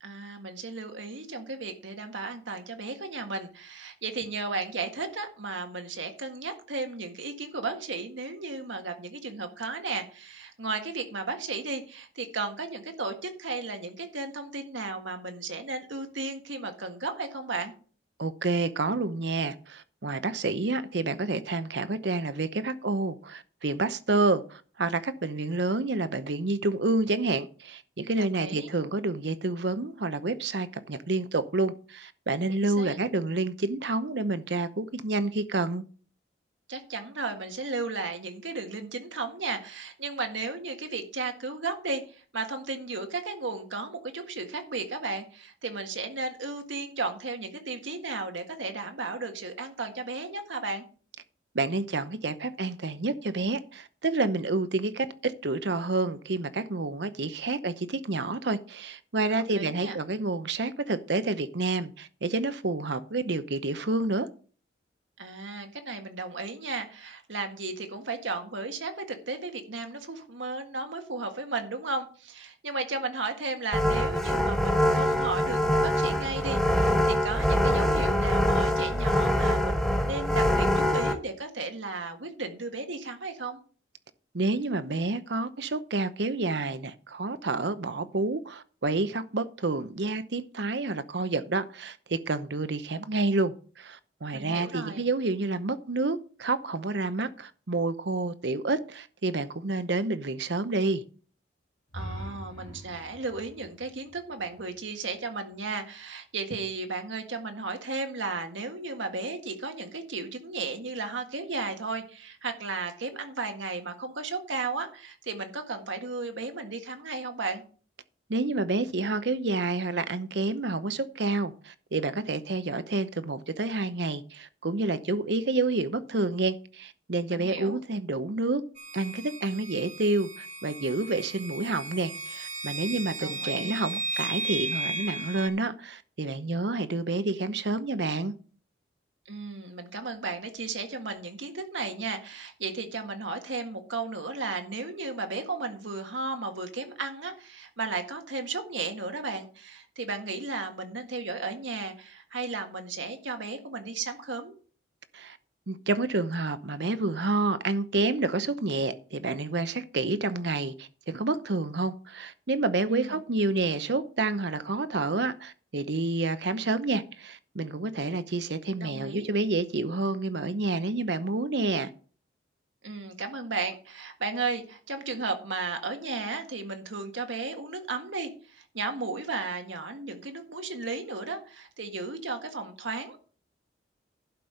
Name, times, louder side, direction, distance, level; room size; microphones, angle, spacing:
voice 1, 0.0-17.7 28.2-28.7 32.5-33.0 36.7-50.8 59.3-60.0 65.2-83.6 94.3-95.1 101.9-117.6 127.3-127.8 133.2-133.7 139.2-154.5 162.9-163.2 168.8-169.3 172.8-183.2, right 3 dB, 85° right, 1.7 m, -34 dB
voice 2, 18.2-35.8 51.5-64.3 84.3-101.0 118.3-128.6 128.9-138.3 155.1-155.4 155.7-171.9, right 3 dB, 65° right, 0.8 m, -29 dB
sound 1, 73.7-81.1, equal, ahead, 0.9 m, -24 dB
sound 2, 101.9-105.7, equal, 45° left, 1.9 m, -43 dB
sound 3, 128.8-135.5, right 2 dB, 35° right, 0.9 m, -35 dB
11.5 x 5.4 x 6.5 m
head